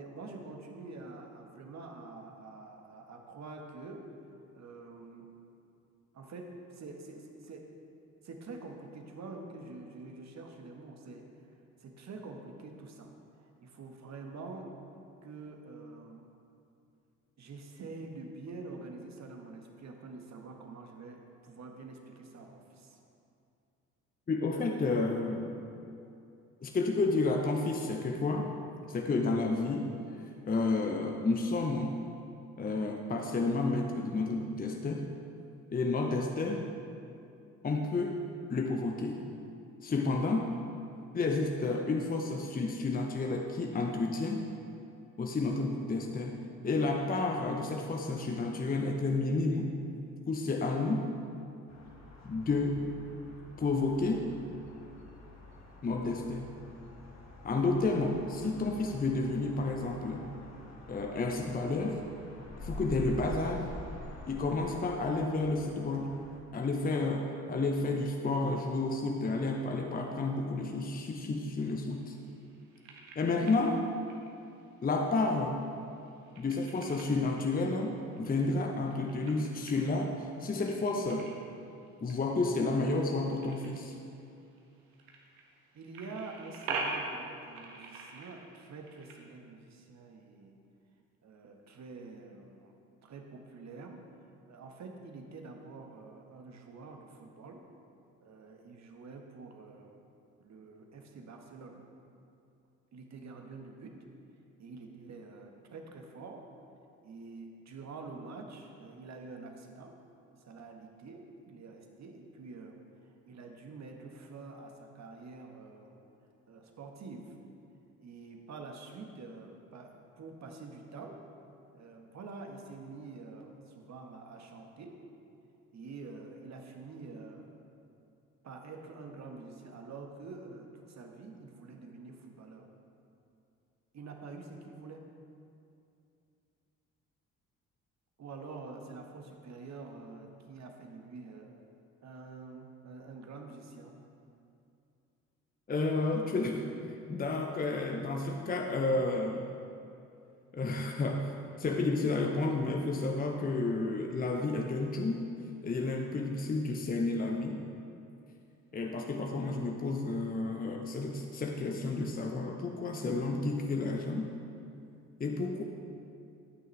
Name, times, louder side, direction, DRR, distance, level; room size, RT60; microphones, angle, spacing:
voice 1, 0.0-4.1 4.5-5.3 6.1-7.7 8.2-13.1 13.4-14.8 15.2-16.3 17.4-23.0 85.7-90.6 91.2-92.7 93.0-97.6 98.2-100.0 100.4-101.8 102.9-104.0 104.6-106.5 107.0-110.0 110.4-116.0 116.5-117.4 118.0-121.2 121.7-125.0 125.7-127.5 128.4-132.7 133.9-135.0 138.2-141.6 142.0-143.9, right 3 dB, 40° right, 3 dB, 1.4 m, -47 dB
voice 2, 24.3-25.5 26.6-28.5 28.9-29.9 30.5-31.9 32.6-35.1 35.7-36.6 37.6-38.2 38.5-39.2 39.8-40.5 41.1-44.4 45.2-46.4 46.6-49.7 50.3-51.0 52.2-52.8 53.6-54.3 55.8-56.5 57.4-60.3 60.9-62.0 62.6-63.7 64.3-66.1 66.5-72.1 73.2-73.8 74.8-75.6 76.4-81.3 82.0-83.9 145.7-146.7 147.1-149.5 150.5-151.3 151.6-155.3 155.6-157.6 158.7-164.3 165.2-165.6, left 3 dB, 20° left, 3 dB, 0.9 m, -31 dB
sound 1, 51.7-66.4, left 1 dB, 40° left, 2.0 m, -47 dB
sound 2, 71.6-89.2, right 3 dB, 60° right, 1.5 m, -45 dB
14.0 x 9.2 x 3.3 m, 2.6 s
figure-of-eight pair, 45°, 41 cm